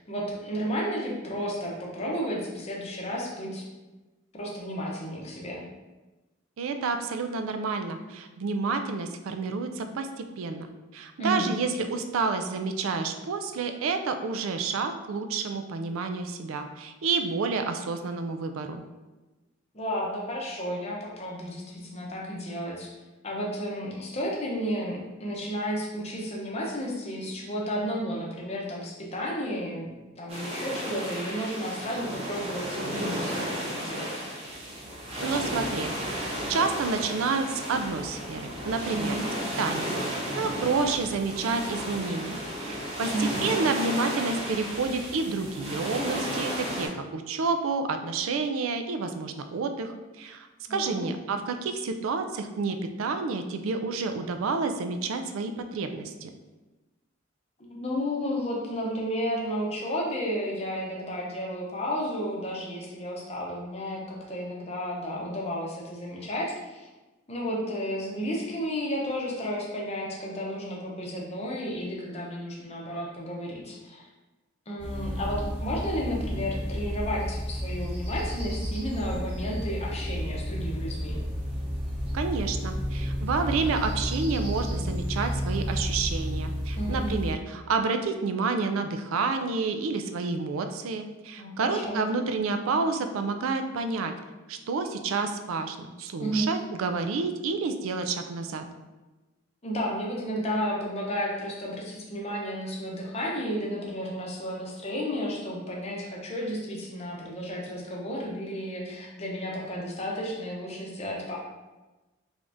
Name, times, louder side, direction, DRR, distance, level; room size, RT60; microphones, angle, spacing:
voice 1, 0.0-3.7 4.4-5.6 11.2-11.5 19.7-22.9 23.2-29.9 30.2-34.2 38.9-39.2 43.1-43.5 50.7-51.1 57.7-66.9 67.3-74.1 74.7-81.2 86.8-87.1 91.4-92.0 96.2-96.5 99.6-111.4, equal, 30° left, -3 dB, 0.6 m, -32 dB
voice 2, 6.6-10.7 10.9-18.8 35.2-39.2 39.6-56.3 82.1-94.1 94.5-98.6, right 4 dB, 80° right, 7 dB, 0.4 m, -29 dB
sound 1, 30.3-46.9, equal, 30° right, 0.6 m, -33 dB
sound 2, 74.8-87.3, equal, 10° right, 1.1 m, -31 dB
3.5 x 3.4 x 2.6 m, 1.1 s
head